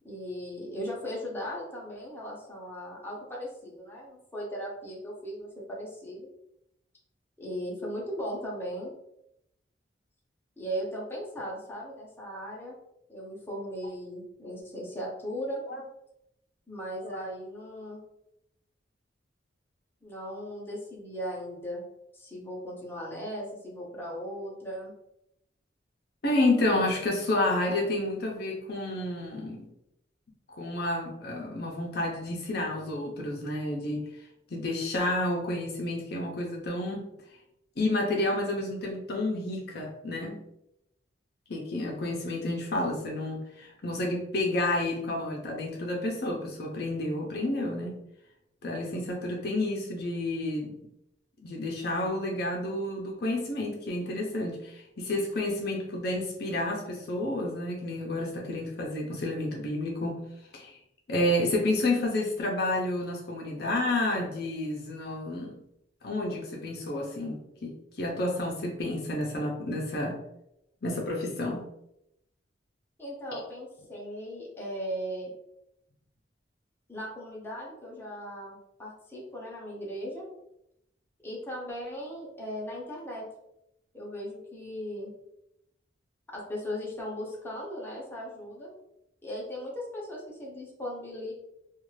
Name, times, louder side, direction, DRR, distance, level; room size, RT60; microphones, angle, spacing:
voice 1, 0.0-6.3 7.4-8.9 10.6-12.8 13.1-15.6 16.7-18.0 20.0-21.8 22.1-24.9 73.0-75.3 76.9-80.3 81.2-83.3 83.9-85.1 86.3-88.7 89.2-91.3, equal, 10° left, -5 dB, 0.7 m, -37 dB
voice 2, 26.2-29.7 30.6-34.1 34.5-37.1 37.8-40.4 41.5-48.0 48.6-50.7 51.4-60.2 60.5-60.7 61.1-65.6 66.0-70.2 70.8-71.6 73.3-73.4, left 1 dB, 55° left, -1 dB, 0.6 m, -30 dB
2.5 x 2.3 x 3.1 m, 0.80 s
head